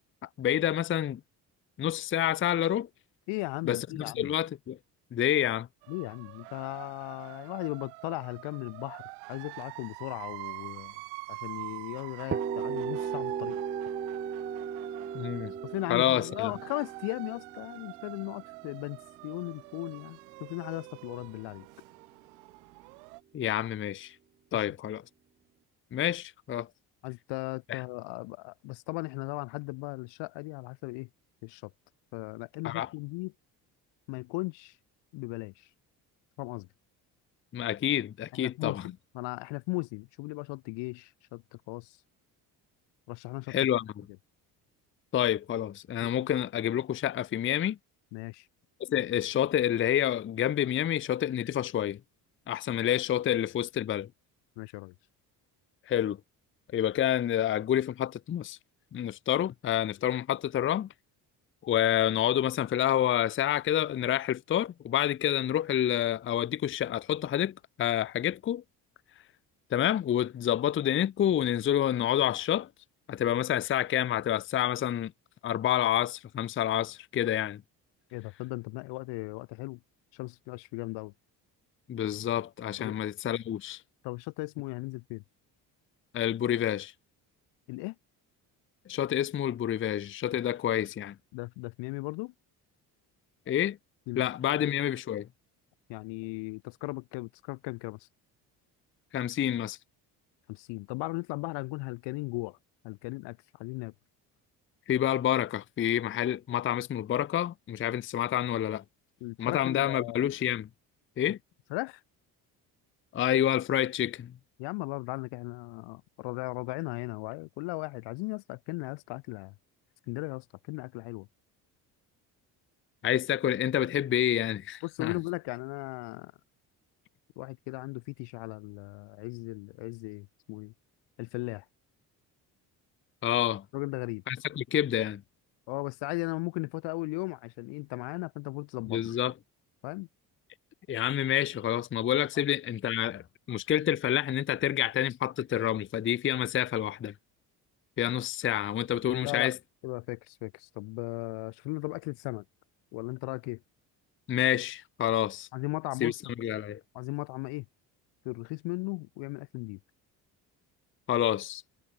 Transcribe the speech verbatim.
بعيدة مثلا نص ساعة، ساعة إلا ربع. ايه يا عم، بس في ليه يا نفس عم؟ الوقت، ليه يعني؟ ليه يا عم انت؟ يعني الواحد يبقى طالع هلكان من البحر، عايز يطلع ياكل بسرعه وعشان يقعد يريح عنده نص ساعه في الطريق. مم. وفين عن خلاص اه يعني. خمس ايام يا اسطى، يعني مش لازم نقعد في بنسيون الفون يعني. شوف لنا حاجه يا اسطى في القريب بالله عليك. يا عم ماشي. قشطة. طيب خلاص. ماشي خلاص. انت انت بس طبعا احنا طبعا هنحدد بقى الشقه دي على حسب ايه الشط، فنقلنا شط آه. نضيف ما يكونش ببلاش. فاهم قصدي؟ ما أكيد احنا أكيد في موسم، طبعا. انا احنا في موسم، شوف لي بقى شط جيش، شط خاص، رشح لنا شط حلو كويس أوي. كده. طيب خلاص، أنا ممكن أجيب لكم شقة في ميامي. ماشي. بس الشاطئ اللي هي جنب ميامي شاطئ نضيفة شوية، أحسن من اللي هي الشاطئ اللي في وسط البلد. ماشي يا ريس. حلو. يبقى كان عجولي في محطة مصر، نفطروا آه نفطروا من محطة الرمل، ونقعدوا مثلا في القهوة ساعة كده نريح الفطار، وبعد كده نروح ال- أوديكوا الشقة تحطوا حاجتك آه حاجتكوا. تمام، وتظبطوا دنيتكوا وننزلوا نقعدوا على الشط. هتبقى مثلا الساعة كام؟ هتبقى الساعة مثلا أربعة العصر، خمسة العصر كده يعني. ايه ده؟ تصدق انت منقي وقت وقت حلو، الشمس مبتبقاش في جامدة أوي. بالظبط عشان طب ما تتسلقوش. طب الشط اسمه ايه؟ هننزل فين؟ البوريفاج. الايه؟ شاطئ اسمه البوريفاج، الشاطئ ده كويس يعني. ده ده في ميامي برضو؟ ايه؟ في- لا، بعد ميامي بشوية. يعني تذكرة بكام؟ تذكرة بكام كده مثلا؟ خمسين مثلا. خمسين. طب بعد ما نطلع البحر هنكون هلكانين جوع، هلكانين اكل، عايزين ناكل. في بقى البركة، في محل مطعم اسمه البركة، مش عارف انت سمعت عنه ولا لا. الفراخ المطعم ال- ده ما بقالوش ياما. ايه؟ الفراخ. ايوه، الفرايد تشيكن. يا عم الله يرضى عنك، احنا رضع رضعنا هنا وعي- كلها واحد. عايزين يا اسطى اكلنا يا اسطى اكله اسكندريه يا اسطى، اكلنا اكله حلوه. عايز تاكل؟ انت بتحب ايه يعني؟ بص بيني وبينك يعني انا واحد كده عنده فيتش على ال- عز ال- عز ايه اسمه ايه، الفلاح. اه. الراجل ده غريب. عايز تاكل كبدة يعني؟ اه بس عادي، انا ممكن نفوتها اول يوم عشان ايه انت معانا، فانت المفروض تظبطنا. بالظبط. فاهم؟ يا عم ماشي خلاص، ما بقول لك سيب لي انت. مشكلة الفلاح ان انت هترجع تاني محطة الرمل، فدي فيها مسافة لوحدها، فيها نص ساعة، وانت بتقول مش لا لا، عايز. يبقى فاكس فاكس. طب آه، شوف لنا طب اكلة سمك، ولا انت رايك ايه؟ ماشي خلاص. عايزين مطعم، سيب بص، السمك ده عليا. عايزين مطعم ايه في الرخيص منه ويعمل اكل نضيف. خلاص.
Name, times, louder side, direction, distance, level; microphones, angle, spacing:
voice 1, 0.2-1.2 1.8-2.9 3.7-4.8 5.1-5.7 15.1-15.5 15.9-16.5 23.3-24.1 24.5-25.0 25.9-26.7 27.7-27.8 32.6-32.9 37.5-38.8 43.5-43.9 45.1-47.8 48.8-52.0 52.5-54.1 55.9-56.2 56.7-58.6 58.9-60.9 61.6-68.6 69.7-72.7 73.1-75.1 75.4-77.6 81.9-83.8 86.1-86.9 88.9-91.1 93.5-93.8 94.2-95.3 99.1-99.8 104.9-108.8 109.4-110.7 111.2-111.4 113.1-114.3 123.0-125.2 133.2-133.6 134.3-135.2 138.9-139.3 140.9-147.1 148.0-149.6 154.3-155.5 156.0-156.1 156.4-156.8 161.1-161.6, left 11 dB, 30° left, 0.5 m, -28 dB
voice 2, 3.3-4.4 5.9-9.0 9.3-10.9 11.3-13.6 15.6-21.7 24.5-24.7 27.0-31.1 31.4-31.7 32.1-33.3 34.1-34.7 35.1-35.5 36.4-36.7 38.3-42.0 43.1-43.5 46.0-46.3 48.1-48.5 54.6-54.9 78.1-79.8 80.1-81.1 82.8-83.0 84.0-85.2 87.7-88.0 91.3-92.3 94.1-94.7 95.9-98.1 100.5-102.6 102.8-103.9 109.2-110.2 111.3-111.4 111.7-112.0 114.6-119.5 120.1-121.3 124.8-126.3 127.4-130.7 131.2-131.6 133.7-134.2 135.7-139.0 139.8-140.1 142.3-142.4 149.2-149.6 149.8-152.4 152.9-153.6 155.5-156.3 156.9-157.7 158.2-159.8, left 25 dB, 80° left, 0.9 m, -37 dB
sound 1, 5.8-23.2, right 31 dB, 90° right, 2.0 m, -45 dB
sound 2, 12.3-20.0, right 7 dB, 25° right, 0.6 m, -36 dB
supercardioid pair, 70°, 42 cm